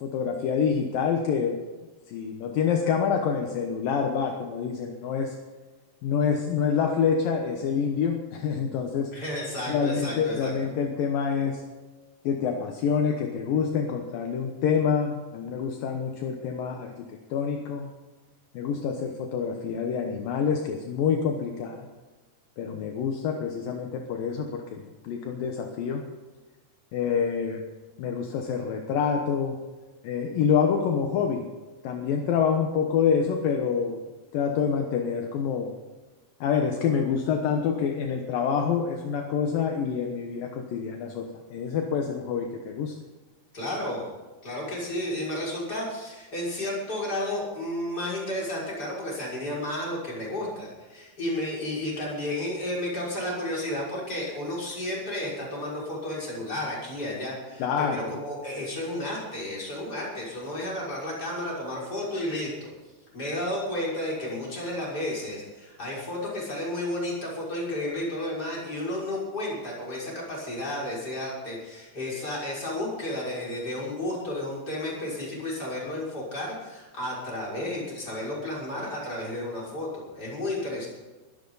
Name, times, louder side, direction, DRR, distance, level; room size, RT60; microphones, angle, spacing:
voice 1, 0.0-1.6 2.1-5.4 6.0-9.1 9.7-11.6 12.2-17.9 18.5-21.9 22.6-26.0 26.9-27.6 28.0-29.6 30.0-31.4 31.8-34.0 34.3-35.7 36.4-43.0 57.6-58.1, left 6 dB, 70° left, 3 dB, 2.2 m, -27 dB
voice 2, 9.1-10.5 43.5-44.0 44.4-62.7 63.1-80.9, left 1 dB, 20° left, -5 dB, 6.0 m, -32 dB
22.0 x 12.5 x 4.0 m, 1.2 s
omnidirectional pair, 5.3 m